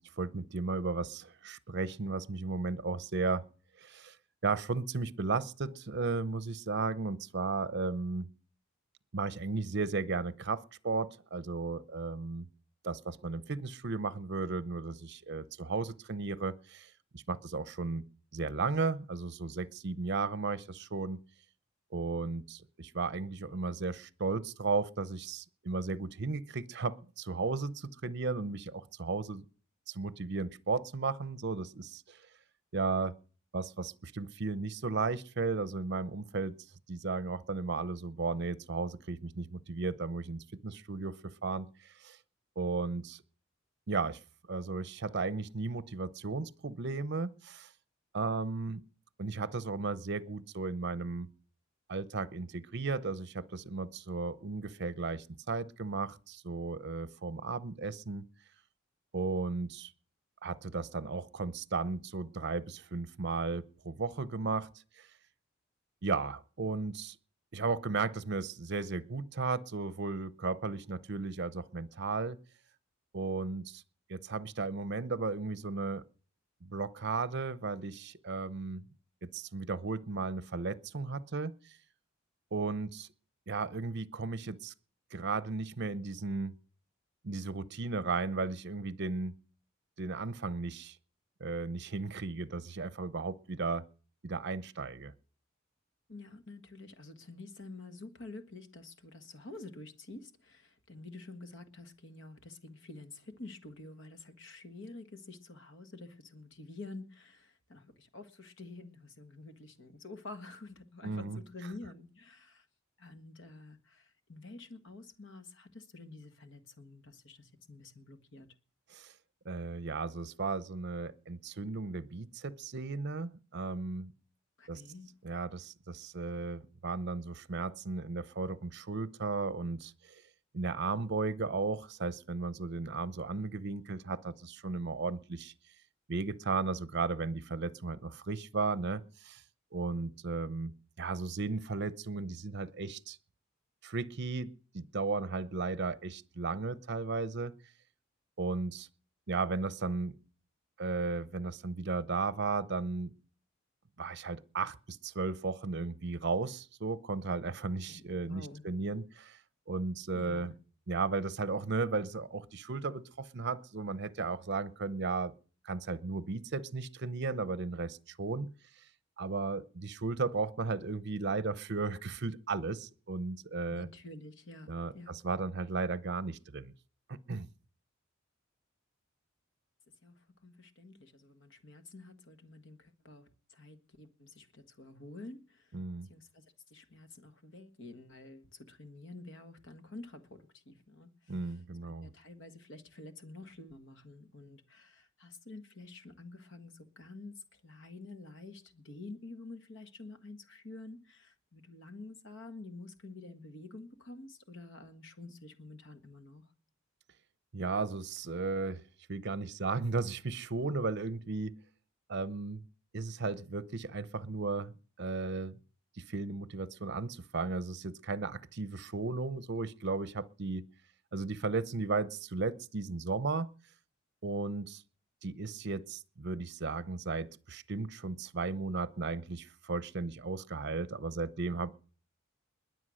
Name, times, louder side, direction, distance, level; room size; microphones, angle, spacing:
voice 1, 0.0-3.4 3.8-4.2 4.4-8.3 9.1-12.5 12.8-18.0 18.3-21.2 21.9-29.4 29.9-32.2 32.7-33.1 33.5-36.5 36.9-41.7 42.0-42.2 42.6-43.2 43.9-44.2 44.5-47.7 48.1-48.8 49.2-51.3 51.9-58.2 59.1-59.9 60.4-64.7 66.0-67.2 67.5-72.4 73.1-73.8 74.1-76.0 76.6-78.8 79.3-81.5 82.5-83.1 83.5-84.7 85.1-86.5 87.2-89.3 90.0-91.0 91.4-93.9 94.2-95.1 111.0-111.4 118.9-119.1 119.4-124.1 124.7-124.8 125.2-129.9 130.5-135.5 136.1-139.4 139.7-140.7 141.0-143.2 143.8-147.5 148.4-148.9 149.3-150.1 150.8-153.1 154.0-159.4 159.7-160.5 160.9-165.3 165.6-168.5 169.2-173.9 174.7-176.7 177.1-177.5 185.7-186.1 191.3-192.1 207.5-208.8 209.1-211.5 212.1-212.6 212.9-215.6 216.0-220.7 221.1-223.5 224.2-224.8 225.2-231.7, right 4 dB, 60° right, 0.8 m, -35 dB
voice 2, 96.1-112.6 113.0-118.5 124.6-125.1 157.9-158.6 160.1-160.5 173.7-175.1 180.0-180.1 180.4-185.7 186.1-191.3 191.9-206.4, left 2 dB, 65° left, 1.6 m, -49 dB
21.0 x 8.0 x 6.4 m
head